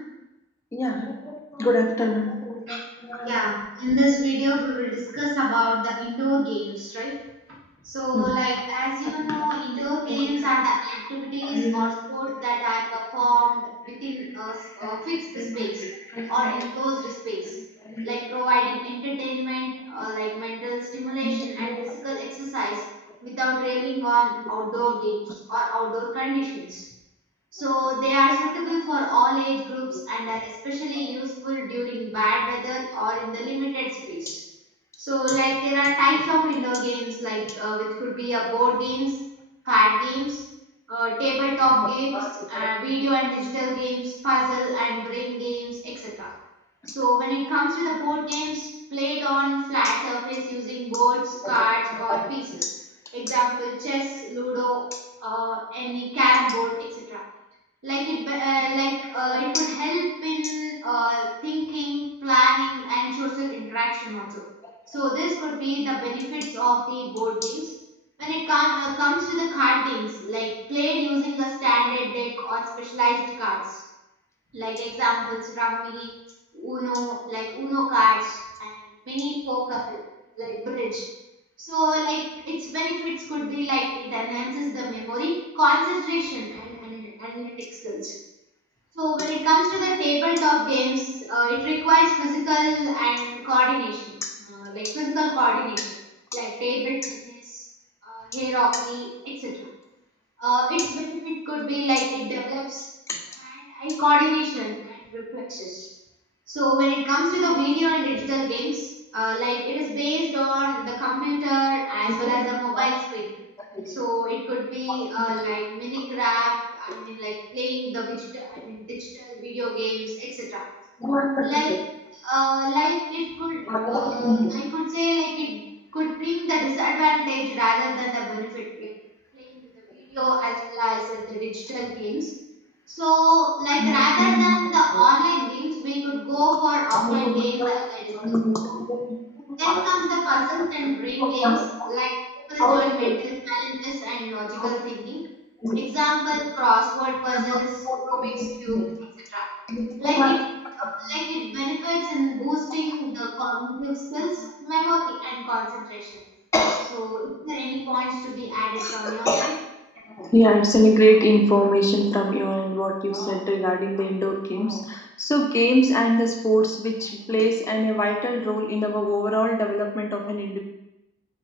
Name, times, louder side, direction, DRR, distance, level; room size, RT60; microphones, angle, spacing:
voice 1, 0.7-3.3 4.5-4.6 8.1-8.3 9.0-9.5 10.1-10.3 11.4-11.9 14.5-16.5 17.8-18.2 20.0-20.1 21.2-21.9 24.8-24.9 29.9-30.0 31.0-31.1 34.3-34.4 35.3-35.4 42.1-42.7 51.4-51.6 52.1-52.3 52.6-52.7 53.3-53.4 58.5-58.8 59.3-59.6 60.4-60.5 64.6-65.0 67.4-67.5 80.5-80.6 94.2-94.3 94.8-94.9 103.1-103.2 112.1-112.9 113.7-114.0 114.9-115.2 116.0-116.1 117.0-117.1 121.0-121.8 123.6-124.5 133.8-134.6 134.9-135.0 136.9-139.2 139.5-139.9 141.2-141.9 142.6-143.2 144.5-144.8 145.6-145.8 147.3-148.9 149.7-150.4 151.1-151.2 154.4-154.5 156.5-156.8 158.8-159.5 160.1-170.6, equal, 15° left, 3 dB, 0.3 m, -24 dB
voice 2, 3.2-7.1 7.8-15.8 16.3-17.5 18.0-21.7 22.0-22.8 23.2-25.2 25.5-26.8 27.5-34.4 35.0-39.1 39.6-40.4 40.9-46.3 46.9-52.4 53.1-54.8 55.2-57.2 57.8-64.4 64.9-67.6 68.2-73.8 74.5-76.1 76.5-80.0 80.4-81.0 81.6-87.5 87.8-88.1 88.9-91.0 91.3-94.1 94.4-95.8 96.3-97.6 98.0-99.1 99.4-99.7 100.4-102.9 103.4-105.9 106.5-113.3 113.9-120.6 121.4-121.7 122.2-123.6 123.9-125.6 125.9-128.9 129.3-129.6 129.9-132.3 132.9-137.6 137.9-138.0 139.6-141.5 141.9-142.1 142.5-145.2 145.7-147.7 148.0-148.1 148.6-148.8 149.3-149.4 150.0-150.3 150.9-156.1 156.9-159.5, equal, 90° right, -7 dB, 1.3 m, -25 dB
3.0 x 3.0 x 2.4 m, 0.92 s
head